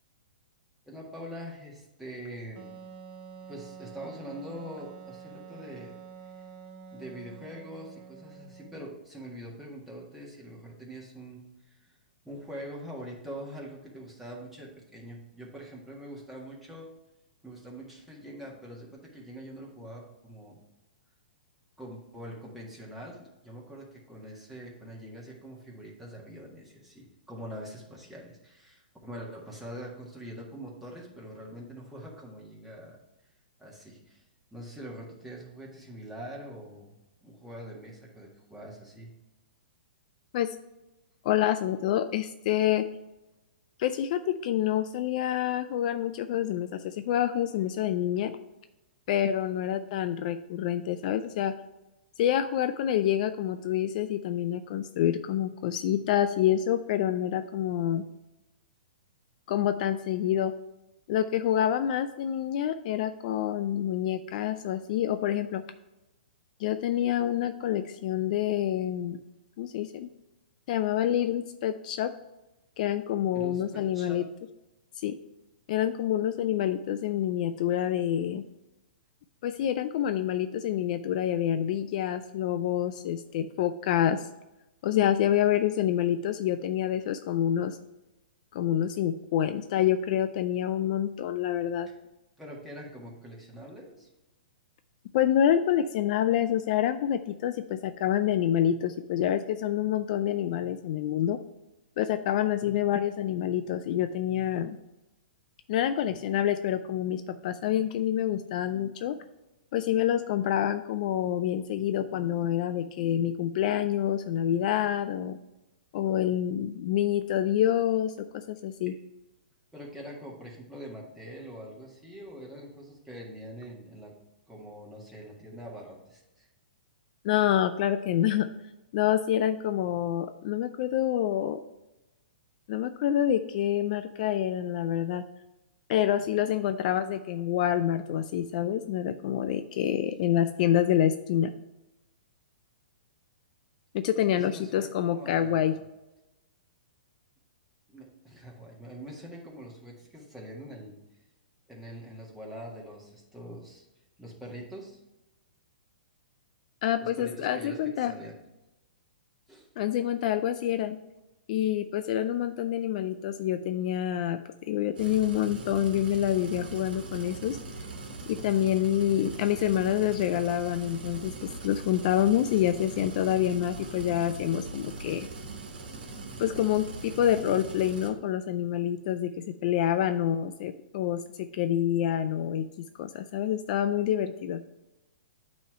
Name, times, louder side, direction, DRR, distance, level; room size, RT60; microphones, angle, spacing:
voice 1, 0.8-2.7 3.5-5.9 6.4-6.5 6.9-12.0 12.2-16.9 17.4-20.6 21.8-33.0 33.6-34.2 34.5-36.9 37.2-39.1 73.3-74.2 92.4-94.1 119.7-124.1 124.5-126.5 144.3-145.8 147.9-150.9 151.7-153.9 154.2-155.0 157.0-158.3 159.5-159.7, equal, 5° right, -4 dB, 1.7 m, -44 dB
Wind instrument woodwind instrument, 2.6-9.0, right 6 dB, 35° right, 0.6 m, -47 dB
voice 2, 41.2-42.9 43.8-48.3 49.1-51.6 52.2-58.0 59.5-60.5 61.1-65.6 66.6-69.2 69.6-70.1 70.7-72.1 72.8-74.2 75.0-75.2 75.7-78.4 79.4-84.3 84.8-87.8 88.5-91.9 95.1-101.4 102.0-104.8 105.7-109.2 109.7-115.4 115.9-118.9 127.2-128.5 128.9-131.6 132.7-135.2 135.9-141.5 143.9-145.7 156.8-158.1 159.8-161.0 161.5-167.6 168.3-175.3 176.4-182.7 182.9-184.6, left 11 dB, 50° left, 10 dB, 0.3 m, -27 dB
sound 1, 165.0-178.1, right 3 dB, 70° right, 1.3 m, -41 dB
9.1 x 3.1 x 4.7 m, 1.0 s
hypercardioid pair, 130°, 5 cm